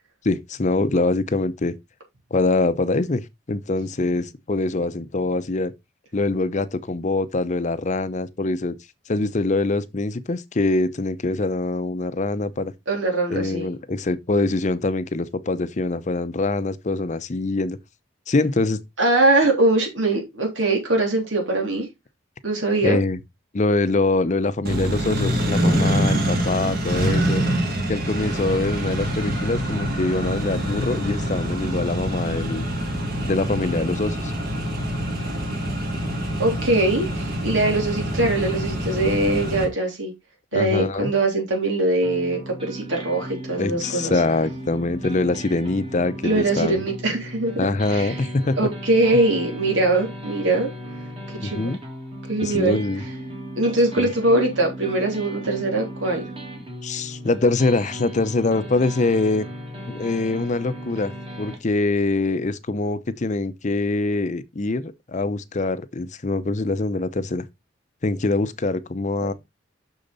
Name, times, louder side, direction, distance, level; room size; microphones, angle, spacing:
voice 1, 0.2-1.7 2.3-5.7 6.1-8.8 9.1-12.7 13.3-17.8 18.3-18.8 22.8-23.2 23.5-27.4 27.9-32.7 33.2-34.3 40.5-41.2 43.6-46.8 47.6-48.7 49.1-49.2 51.4-51.8 52.4-53.0 54.0-54.1 56.8-59.4 59.9-61.1 61.4-67.5 68.0-69.3, left 2 dB, 40° left, 0.6 m, -24 dB
voice 2, 12.9-13.7 19.0-21.9 22.4-23.0 36.4-40.1 40.5-44.1 46.2-47.7 47.9-48.1 48.6-50.7 51.4-51.7 52.3-52.8 53.6-56.3 69.2-69.3, right 2 dB, 90° right, 3.3 m, -22 dB
Accelerating revving vroom, 24.6-39.6, equal, 55° right, 2.6 m, -25 dB
sound 1, 42.0-61.6, right 1 dB, 30° right, 2.1 m, -36 dB
6.7 x 6.4 x 4.0 m
head